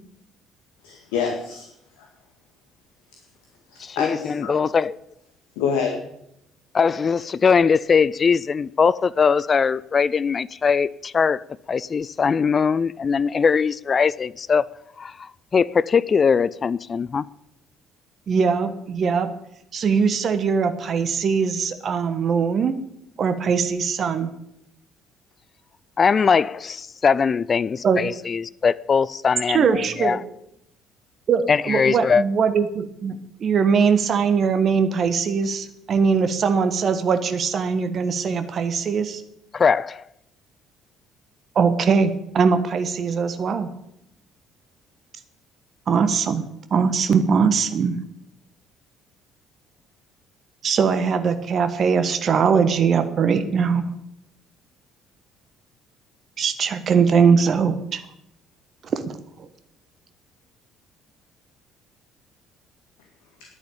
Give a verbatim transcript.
Yes. Geez, and those are... Go ahead. I was just going to say, geez, and both of those are right in my chart, the Pisces sun, moon, and then Aries rising. So pay particular attention, huh? Yeah, yeah. So you said you're a Pisces um, moon or a Pisces sun? I'm like seven things oh. Pisces, but both sun sure, and sure. Yeah. And Aries. What, what is your main sign? You're a main Pisces? I mean, if someone says, what's your sign, you're going to say a Pisces? Correct. Okay, I'm a Pisces as well. Awesome, awesome, awesome. So I have the Cafe Astrology up right now. Just checking things out.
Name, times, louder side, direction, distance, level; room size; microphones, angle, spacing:
voice 1, 0.8-1.7 2.0-2.1 3.7-4.5 5.6-6.1, left 6 dB, 70° left, 1.9 m, -26 dB
voice 2, 3.8-5.0 6.7-11.4 11.7-14.6 15.0-17.3 26.0-30.2 31.5-32.2 39.5-40.0, left 5 dB, 35° left, 0.4 m, -21 dB
voice 3, 18.3-19.3 19.7-22.8 23.2-24.3 27.8-28.0 29.5-30.2 31.3-39.2 41.5-43.7 45.9-46.4 46.7-48.0 50.6-53.9 56.4-58.0 58.9-59.5, right 6 dB, 45° right, 1.3 m, -21 dB
11.0 x 9.0 x 8.9 m
figure-of-eight pair, 50°, 0 cm